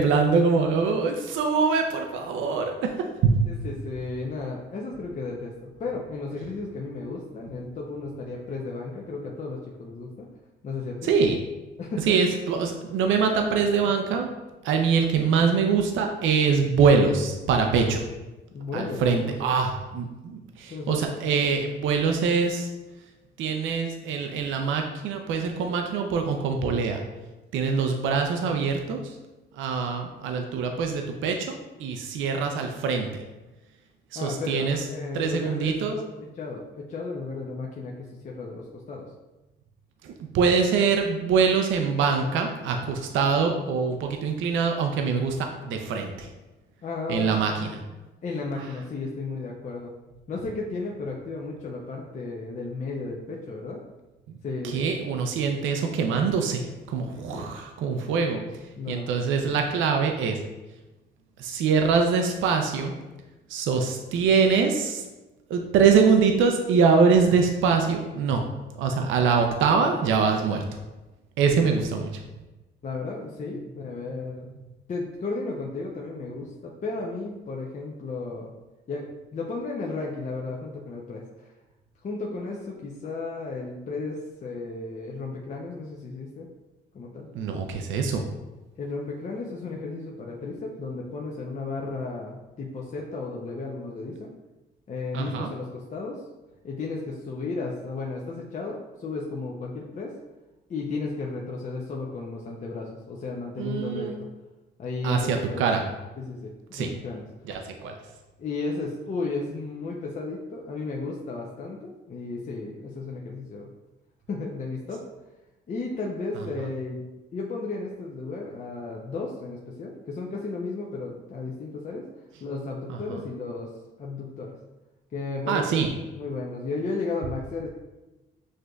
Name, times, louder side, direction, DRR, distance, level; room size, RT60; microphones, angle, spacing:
voice 1, 0.0-2.9 3.2-3.5 11.0-11.4 12.1-14.3 14.6-18.0 18.7-22.7 23.4-27.0 27.5-29.0 29.6-33.1 34.1-34.8 35.1-36.0 40.0-46.3 47.1-47.8 54.6-58.4 58.9-60.4 61.4-62.9 63.5-65.0 65.5-68.4 68.8-70.6 71.4-72.1 87.3-88.2 95.1-95.5 103.6-104.1 105.0-105.8 106.7-106.9 107.5-107.9 123.1-123.2 125.5-125.9, right 5 dB, 75° right, 4 dB, 0.5 m, -24 dB
voice 2, 3.5-10.3 10.6-11.1 11.8-12.2 13.5-13.7 18.5-19.5 20.7-21.2 34.1-39.1 46.8-47.8 48.2-49.9 50.3-53.8 54.4-54.9 57.2-57.5 58.8-59.6 71.6-71.7 72.8-74.5 74.9-78.5 78.9-81.5 82.0-86.5 86.9-87.3 88.8-94.3 94.9-96.2 96.6-100.1 100.7-104.3 104.8-105.7 106.2-107.2 108.4-113.7 114.3-115.0 115.7-117.0 117.3-122.1 122.4-124.5 125.1-127.7, left 3 dB, 40° left, -1 dB, 0.5 m, -34 dB
6.3 x 2.5 x 2.3 m, 1.1 s
cardioid pair, 90°, 20 cm